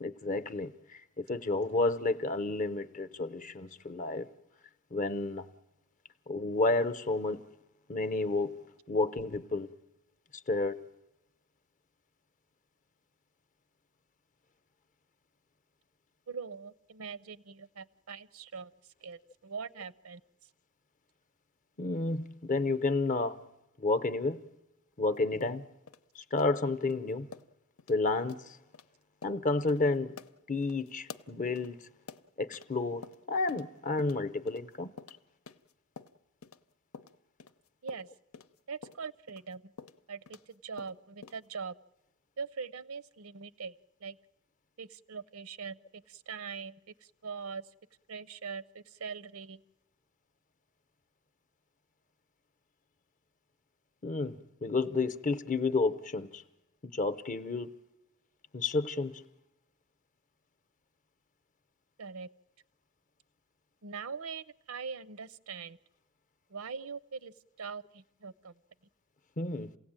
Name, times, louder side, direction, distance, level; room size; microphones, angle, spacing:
voice 1, 0.0-4.3 4.9-5.5 6.3-7.4 7.9-8.6 8.9-9.7 10.5-10.8 21.8-23.4 23.8-24.4 25.0-25.7 26.2-27.3 27.9-28.6 29.2-31.8 32.4-34.9 54.0-54.4 54.6-56.4 56.8-57.7 58.5-59.2 69.4-69.7, left 3 dB, 40° left, 0.8 m, -31 dB
voice 2, 16.3-18.7 19.0-20.2 37.8-38.1 38.7-39.7 40.1-41.8 42.4-43.7 44.0-44.2 44.8-47.7 48.1-49.6 62.0-62.3 63.8-65.8 66.5-68.5, right 5 dB, 80° right, 0.8 m, -42 dB
sound 1, 25.4-26.9 27.3-27.5 27.8-28.0 28.3-28.4 28.7-28.9 29.2-29.4 29.7-29.8 30.2-32.7 33.0-33.7 34.0-36.6 36.9-40.5 40.8-41.5, left 5 dB, 85° left, 0.8 m, -49 dB
28.0 x 17.0 x 8.9 m
head